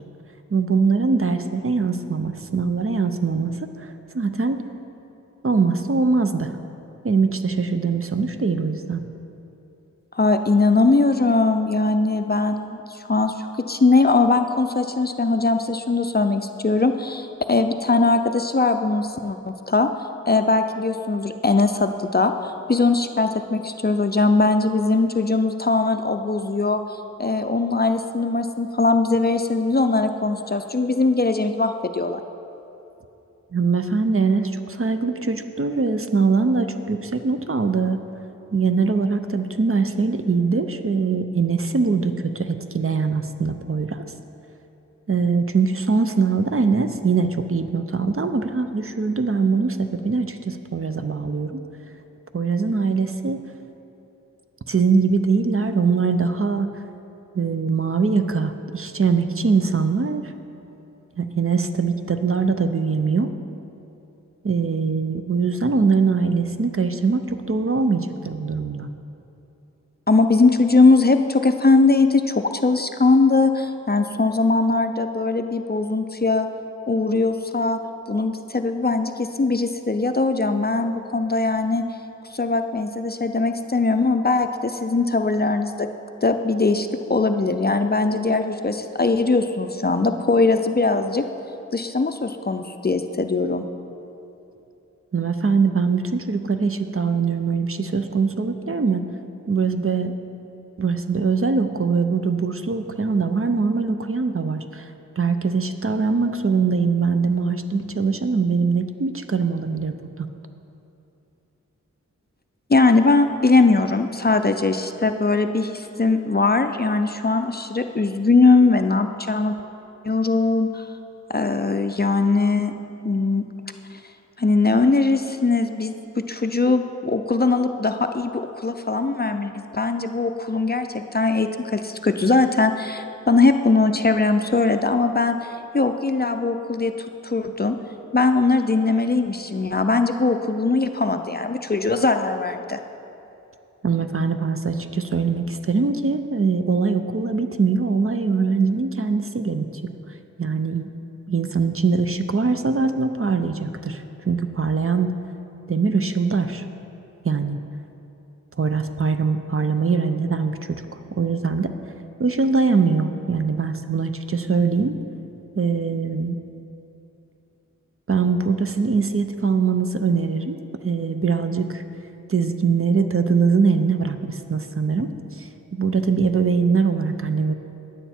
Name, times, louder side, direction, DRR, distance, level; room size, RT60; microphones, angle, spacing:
voice 1, 0.5-4.6 5.4-6.5 7.0-9.0 33.5-38.0 38.5-44.0 45.1-51.6 52.3-53.4 54.7-56.7 57.3-60.3 61.2-63.3 64.4-68.9 95.1-99.0 99.5-100.1 100.8-104.9 105.2-110.3 143.8-149.9 150.4-150.9 151.3-155.1 155.7-156.6 157.2-157.6 158.6-160.8 161.2-161.7 162.2-165.0 165.5-166.4 168.1-170.6 170.8-171.8 172.3-175.1 175.4-177.5, right 5 dB, 45° right, 8 dB, 0.5 m, -22 dB
voice 2, 10.1-19.9 20.3-26.8 27.2-32.2 70.1-76.5 76.9-77.8 78.1-81.8 82.3-85.9 86.2-91.2 91.7-93.7 112.7-119.5 120.0-120.9 121.3-122.7 123.0-123.4 123.9-124.0 124.4-136.9 137.2-137.8 138.1-142.8, left 3 dB, 35° left, 7 dB, 0.4 m, -20 dB
9.9 x 9.1 x 4.3 m, 2.8 s
wide cardioid pair, 50°, 30 cm